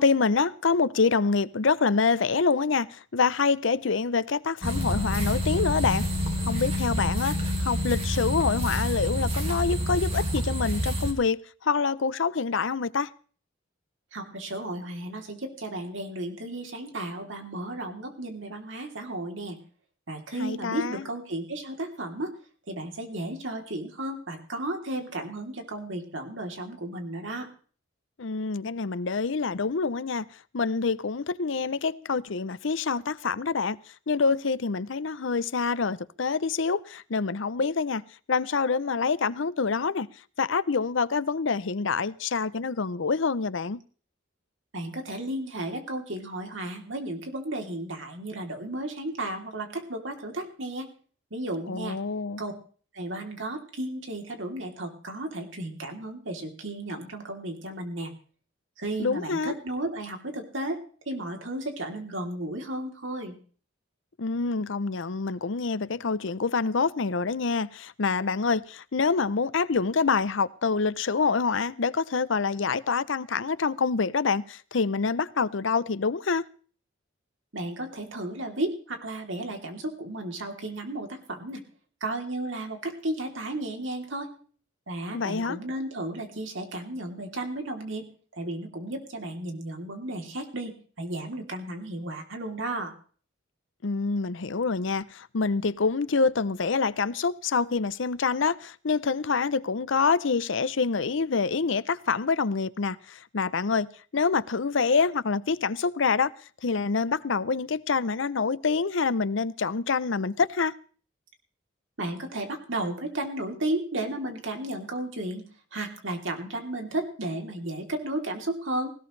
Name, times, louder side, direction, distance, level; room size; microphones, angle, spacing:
voice 1, 0.0-6.0 6.5-13.1 20.4-21.0 28.2-30.3 30.5-33.8 34.1-38.0 38.3-40.1 40.4-43.8 51.7-52.4 59.0-59.5 64.2-76.4 85.1-85.6 93.8-106.3 106.6-110.7, left 4 dB, 70° left, 0.6 m, -26 dB
sound 1, 4.6-11.1, equal, 30° right, 3.3 m, -28 dB
voice 2, 14.1-19.6 20.1-22.3 22.7-27.5 44.7-50.9 51.3-52.0 52.4-52.5 52.9-58.1 58.8-60.8 61.1-63.4 77.5-81.6 82.0-84.3 84.9-88.1 88.4-92.9 112.0-118.9, right 1 dB, 70° right, 3.2 m, -34 dB
19.0 x 17.0 x 3.3 m
head